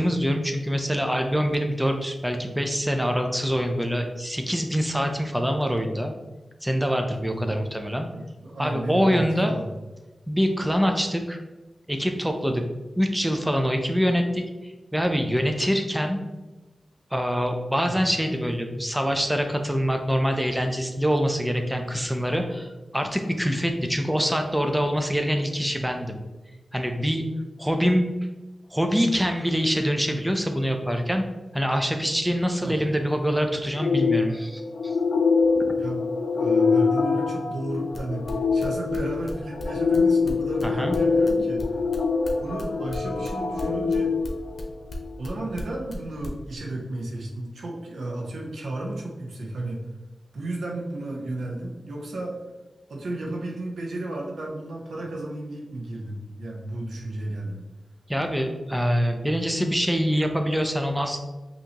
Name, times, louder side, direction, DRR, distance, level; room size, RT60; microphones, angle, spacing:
voice 1, 0.0-6.1 6.6-8.1 8.6-9.5 10.3-11.4 11.9-12.6 13.0-16.2 17.1-26.2 26.7-27.2 27.6-28.1 28.7-31.2 31.5-34.9 35.5-35.7 40.6-41.0 58.1-61.2, equal, 5° right, 4 dB, 0.5 m, -25 dB
voice 2, 7.3-7.6 8.1-9.7 17.8-17.9 32.6-32.7 35.8-41.8 42.4-44.1 45.2-49.9 50.3-52.4 52.9-57.6, right 1 dB, 85° right, -1 dB, 0.9 m, -33 dB
sound 1, 33.8-45.1, left 4 dB, 80° left, 0.5 m, -24 dB
sound 2, 37.9-41.3 41.6-45.3 45.6-46.0 46.2-46.6, left 1 dB, 55° left, 0.9 m, -40 dB
5.6 x 2.9 x 2.9 m, 1.1 s
wide cardioid pair, 75°, 0 cm